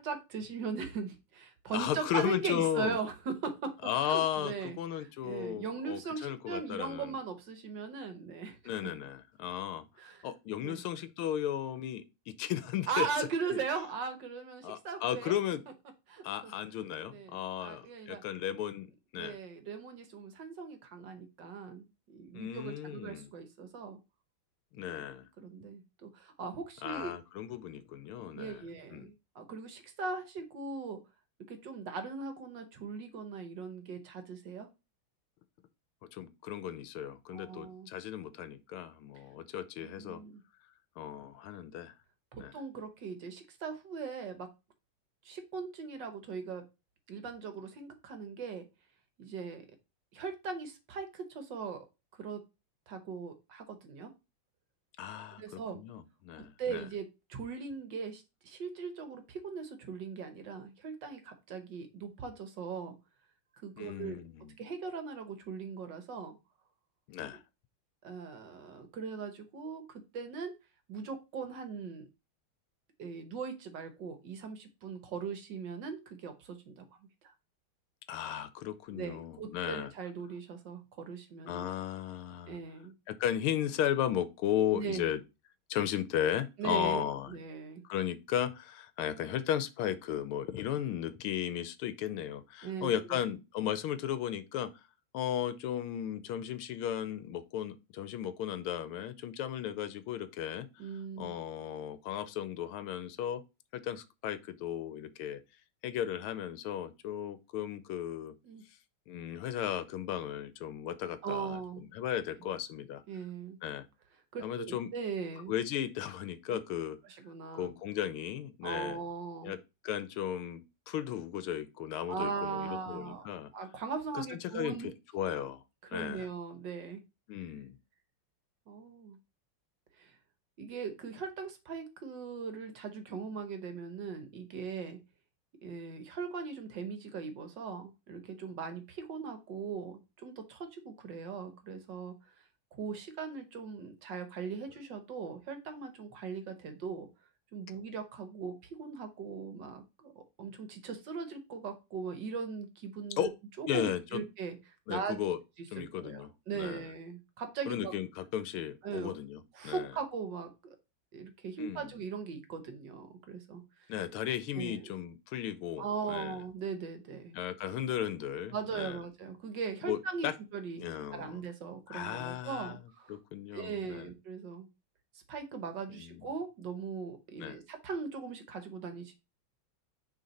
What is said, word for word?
쫙 드시면은 번쩍 아, 하는 게 좀... 있어요. 아 네. 그거는 좀 네. 역류성 어, 식도염 이런 것만 없으시면은 네. 네네네. 아, 어 역류성 식도염이 있긴 한데. 아 그러세요? 아 그러면 식사 후에. 아, 아 그러면 아 안 좋나요? 네. 아, 아 약간 레몬. 네. 네. 레몬이 좀 산성이 강하니까 이 위벽을 음... 자극할 수가 있어서. 네. 그런데 또 아 혹시 아 그런 부분이 있군요. 네. 예예. 음. 아 그리고 식사하시고 이렇게 좀 나른하거나 졸리거나 이런 게 잦으세요? 어 좀 그런 건 있어요. 근데 또 어. 자지는 못하니까 뭐 어찌어찌 해서 음. 어 하는데 네. 보통 그렇게 이제 식사 후에 막 식곤증이라고 저희가 일반적으로 생각하는 게 이제 혈당이 스파이크 쳐서 그렇다고 하거든요. 아 그래서 그렇군요. 네. 그때 네. 이제 졸린 게 시 실질적으로 피곤해서 졸린 게 아니라 혈당이 갑자기 높아져서 그거를 음. 어떻게 해결하느라고 졸린 거라서 네. 어 그래 가지고 그때는 무조건 한 예 누워 있지 말고 이삼십 분 걸으시면은 그게 없어진다고 합니다. 아 네. 그렇군요. 고때 네. 잘 노리셔서 걸으시면은 아. 예. 약간 흰 쌀밥 먹고 네. 이제 점심때 네. 어 네. 그러니까 아 약간 혈당 스파이크 뭐 이런 느낌일 수도 있겠네요. 어 네. 약간 어 말씀을 들어보니까 어 좀 점심시간 먹고 점심 먹고 난 다음에 좀 짬을 내 가지고 이렇게 음. 어 광합성도 하면서 혈당 스파이크도 이렇게 해결을 하면서 쪼끔 그 음. 음 회사 근방을 좀 왔다 갔다 어. 좀 해 봐야 될 것 같습니다. 예. 네. 아무래도 그리고 좀 네. 외지에 있다 보니까 그 그 그러시구나. 공장이 네 어. 약간 좀 풀도 우거져 있고 나무도 있고 뭐 이렇다 아. 보니까 아 그 광합성하기 산책하기엔 좋은 꽤 좋아요. 예. 그러네요. 네. 음. 어. 이게 그 혈당 스파이크를 자주 경험하게 되면은 이게 예 혈관이 좀 데미지가 입어서 이렇게 좀 많이 피곤하고 좀 더 처지고 그래요. 그래서 고 시간을 좀 잘 관리해 주셔도 혈당만 좀 관리가 돼도 좀 무기력하고 피곤하고 막 어 엄청 지쳐 쓰러질 것 같고 막 이런 기분들은 어 쪼금 예. 저 이렇게 네 나아지실 그거 수 좀 있을 거예요. 있거든요. 네. 네. 갑자기 그런 막 느낌 가끔씩 예. 오거든요. 네. 훅 하고 막 그 이렇게 힘 빠지고 음. 이런 게 있거든요. 그래서 네. 다리에 힘이 네. 좀 풀리고 예. 어 네네네. 약간 흔들흔들 맞아요, 네. 맞아요. 그게 뭐 혈당이 딱 조절이 잘 안 어 돼서 그런 거라서 아 그렇군요. 네. 예 그래서 스파이크 막아 음. 주시고 너무 네. 이 사탕 쪼금씩 가지고 다니시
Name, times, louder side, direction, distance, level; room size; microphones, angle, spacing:
voice 1, 0.0-3.7 4.0-8.6 10.0-10.3 10.6-10.8 12.9-15.4 16.1-16.5 17.1-18.2 19.2-24.0 24.9-25.0 25.4-27.1 28.3-31.0 31.5-34.7 37.3-37.9 39.8-40.4 42.3-44.5 45.2-46.6 47.1-48.7 49.2-49.6 50.1-51.8 52.1-52.4 52.9-54.1 55.4-55.8 56.6-62.9 63.6-64.2 64.6-66.4 68.0-70.5 70.9-72.0 73.0-76.8 77.2-77.3 78.9-81.6 82.5-82.9 84.7-85.0 86.6-87.8 92.6-93.2 100.8-101.3 108.4-108.6 111.2-111.8 113.1-113.6 114.3-115.5 116.5-116.6 117.0-117.7 118.6-119.5 122.1-124.9 125.8-127.0 128.7-129.2 130.0-130.2 130.6-135.0 135.6-142.3 142.7-147.1 147.5-153.3 153.6-154.6 154.9-155.2 155.8-157.9 158.8-159.2 159.5-160.8 161.1-163.9 164.6-164.9 165.8-167.3 168.5-170.8 171.1-173.2 173.5-174.7 175.3-179.1, right 5 dB, 60° right, 1.5 m, -39 dB
voice 2, 1.7-3.0 3.8-7.2 8.6-9.8 10.2-13.6 14.6-15.6 16.2-18.9 19.1-19.4 22.3-23.3 24.7-25.3 26.8-28.6 28.9-29.1 36.1-40.2 41.0-41.9 42.4-42.5 55.0-56.9 63.8-64.5 67.1-67.4 78.1-79.9 81.5-82.6 83.1-85.2 85.7-87.4 87.8-94.7 95.1-100.9 101.2-103.4 103.7-105.4 105.8-108.3 109.1-113.0 113.6-113.9 114.4-114.9 115.5-117.0 117.5-119.0 119.4-119.6 119.8-123.5 124.1-125.6 125.9-126.3 127.3-127.8 153.2-153.3 153.7-154.2 154.9-155.4 155.7-156.9 157.7-159.9 161.6-161.9 163.9-166.4 167.3-169.0 169.8-170.3 170.8-171.4 171.9-172.8 173.1-174.1 175.9-176.3 177.4-177.6, left 10 dB, 85° left, 1.5 m, -35 dB
6.5 x 3.7 x 4.1 m
omnidirectional pair, 2.3 m